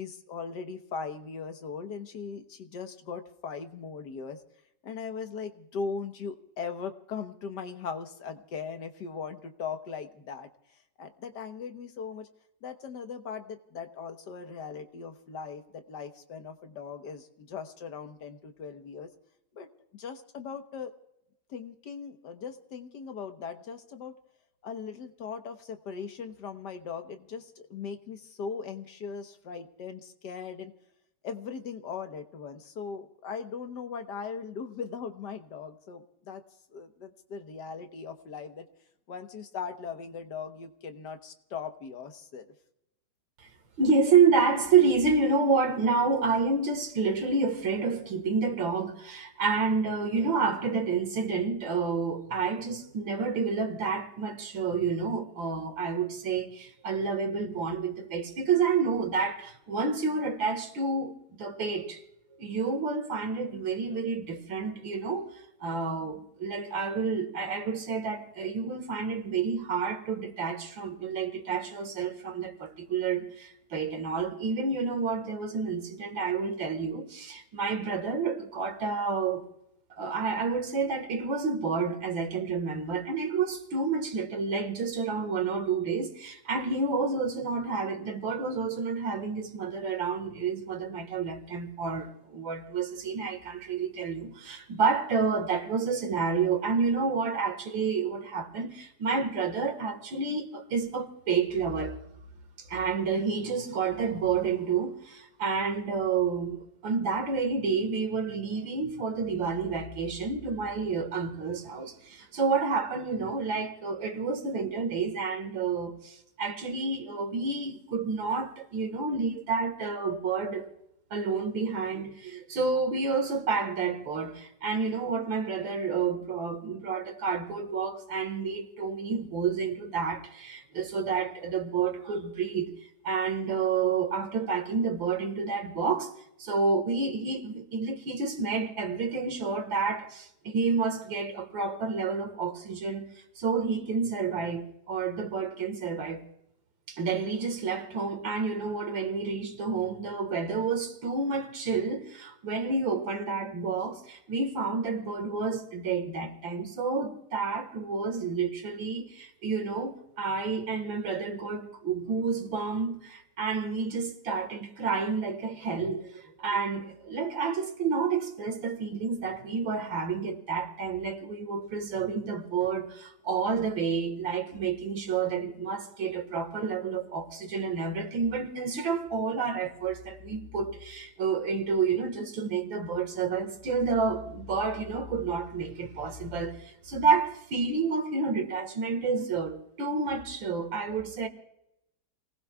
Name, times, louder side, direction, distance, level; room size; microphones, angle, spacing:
voice 1, 0.0-4.4 4.8-10.5 11.0-12.3 12.6-19.1 19.5-19.7 19.9-20.9 21.5-24.2 24.6-30.7 31.2-36.4 36.7-38.7 39.1-42.4, left 6 dB, 65° left, 1.6 m, -39 dB
voice 2, 43.8-62.0 62.4-79.4 80.0-102.0 102.6-120.7 121.1-132.7 133.0-136.1 136.4-143.1 143.4-146.2 146.9-191.3, right 5 dB, 85° right, 2.4 m, -29 dB
28.5 x 19.0 x 2.3 m
omnidirectional pair, 2.0 m